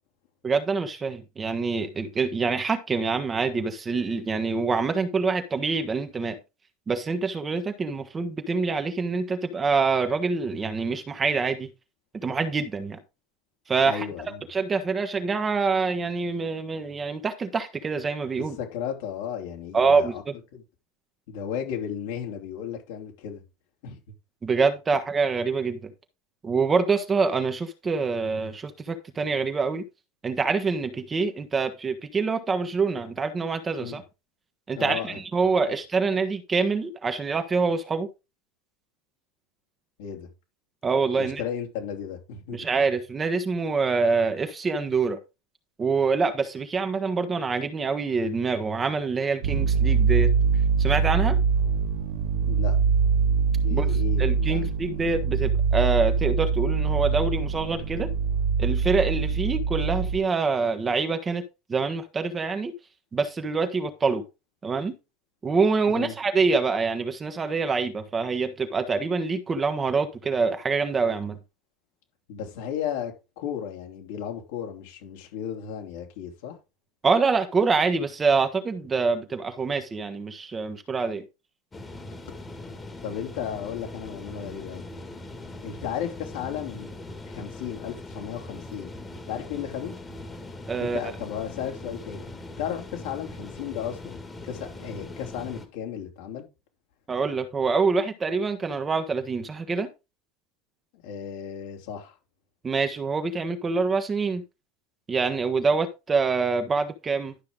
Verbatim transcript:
بجد انا مش فاهم يعني. يعني حكم يا عم عادي، بس ال- يعني وعامة كل واحد طبيعي يبقى ليه انتماء. بس انت شغلتك المفروض بتملي عليك ان انت تبقى راجل يعني مش محايد عادي. انت محايد جدا يعني. فحتى ايوه لو بتشجع فرقة شجعها يعني م... م... يعني من تحت لتحت كده زي ما بيقول. السكرات، اه يعني اه ده بالظبط. اعتقد ده واجب المهنة بيقول لك تعمل كده. بجد حاجة غريبة جدا. وبرضه يا اسطى انا شفت شفت فاكت تانية غريبة قوي. انت عارف ان بيكي انت بيكي اللي هو بتاع برشلونة، انت عارف ان هو اعتزل مم. صح؟ انت عارف اه ان هو اعتزل. اشترى نادي كامل عشان يلعب فيه هو واصحابه. ايه ده؟ اه والله ده النادي. اشترى امتى النادي ده؟ مش عارف النادي اسمه اف سي اندورا. ولا بس بيكي عامة برضه انا عاجبني قوي دماغه، عمل اللي هي الكينجز ليج ديت. سمعت عنها؟ لا، ايه بص ايه الكينجز يعني؟ ليج ديت بتبقى تقدر تقول ان هو دوري مصغر كده. الفرق اللي فيه كلها فيها لعيبه كانت زمان محترفه يعني، بس دلوقتي بطلوا. تمام. و- وناس مم. عاديه بقى يعني، بس ناس عاديه لعيبه، فهي بتبقى تقريبا ليج كلها مهارات وكده، حاجه جامده قوي عامه. بس هي كورة يعني بيلعبوا كورة، مش مش رياضة ثانية اكيد صح؟ اه لا لا كوره عادي، بس اعتقد بتبقى خماسي يعني، مش مش كوره عاديه. طب انت اقول لك انا معلومة غريبة أوي. انت عارف كاس عالم خمسين ألف وتسعمية وخمسين؟ انت عارف مين اللي خدوه؟ انت أه. طب اسالك سؤال تاني. تعرف كاس عالم خمسين ده اصلا كاس ايه كاس عالم الكامل اللي اتعمل؟ هقول لك هو اول واحد تقريبا كان اربعة وتلاتين صح كده؟ آه صح. ماشي، وهو بيتعمل كل اربع سنين يعني. ودوت آه، بعده بكام؟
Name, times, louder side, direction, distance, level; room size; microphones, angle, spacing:
voice 1, 0.4-6.4 6.9-11.7 12.1-13.0 13.7-14.1 14.5-18.6 19.7-20.3 24.4-25.9 26.4-29.8 30.2-34.0 34.7-38.1 40.8-41.4 42.5-45.2 45.8-50.3 50.8-51.4 53.7-53.9 54.2-58.1 58.6-61.4 61.7-62.7 63.1-64.2 64.6-64.9 65.4-71.4 77.0-81.2 90.7-91.0 97.1-99.9 102.6-104.4 105.1-107.3, right 4 dB, 20° right, 1.3 m, -25 dB
voice 2, 13.8-14.5 18.4-20.2 20.5-20.6 21.3-23.4 23.8-24.0 33.8-34.0 34.8-35.2 35.7-35.8 40.0-40.3 41.2-42.7 52.4-52.8 53.6-54.7 65.9-66.1 72.3-76.6 83.0-84.8 85.6-86.9 87.2-88.9 89.3-89.9 90.8-92.2 92.6-96.4 101.0-102.2, left 9 dB, 70° left, 3.4 m, -34 dB
sound 1, 49.4-60.2, right 5 dB, 75° right, 1.8 m, -23 dB
sound 2, 81.7-95.7, left 2 dB, 15° left, 1.8 m, -40 dB
12.0 x 5.7 x 3.8 m
supercardioid pair, 135°, 0 cm